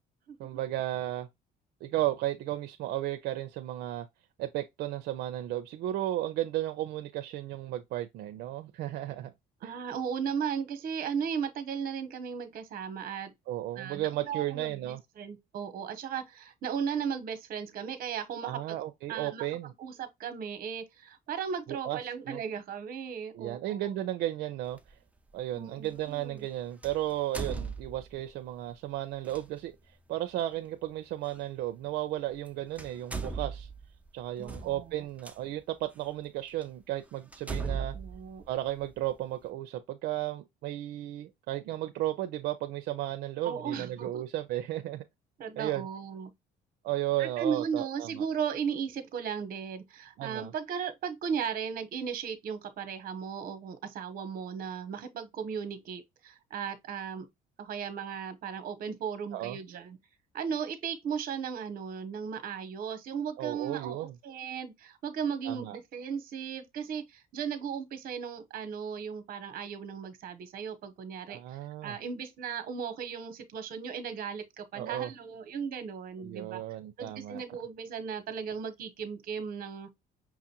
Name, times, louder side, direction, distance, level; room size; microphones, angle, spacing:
voice 1, 0.4-1.3 1.8-4.1 4.4-9.3 9.6-9.7 13.5-15.0 18.4-19.7 21.7-22.0 22.3-22.4 23.3-24.8 25.3-29.7 30.1-33.7 34.1-37.9 38.5-45.0 45.6-45.9 46.8-48.2 50.2-50.5 59.3-59.6 63.4-64.1 65.5-65.8 71.3-72.0 74.7-75.1 76.2-77.4, right 14 dB, 80° right, 0.5 m, -34 dB
voice 2, 9.6-13.3 13.8-18.8 19.1-19.5 19.8-23.8 25.5-26.5 34.4-34.9 37.6-38.5 43.4-44.2 45.4-46.3 47.2-57.2 57.6-60.0 60.3-76.6 77.0-79.9, right 7 dB, 60° right, 1.0 m, -36 dB
sound 1, 24.7-24.9 26.8-28.3 29.2-29.4 31.3-31.4 32.3-32.5 32.8-35.4 36.0-36.1 36.6-36.7 37.3-39.1, right 4 dB, 10° right, 0.5 m, -38 dB
5.9 x 2.4 x 2.9 m
cardioid pair, 110°, 17 cm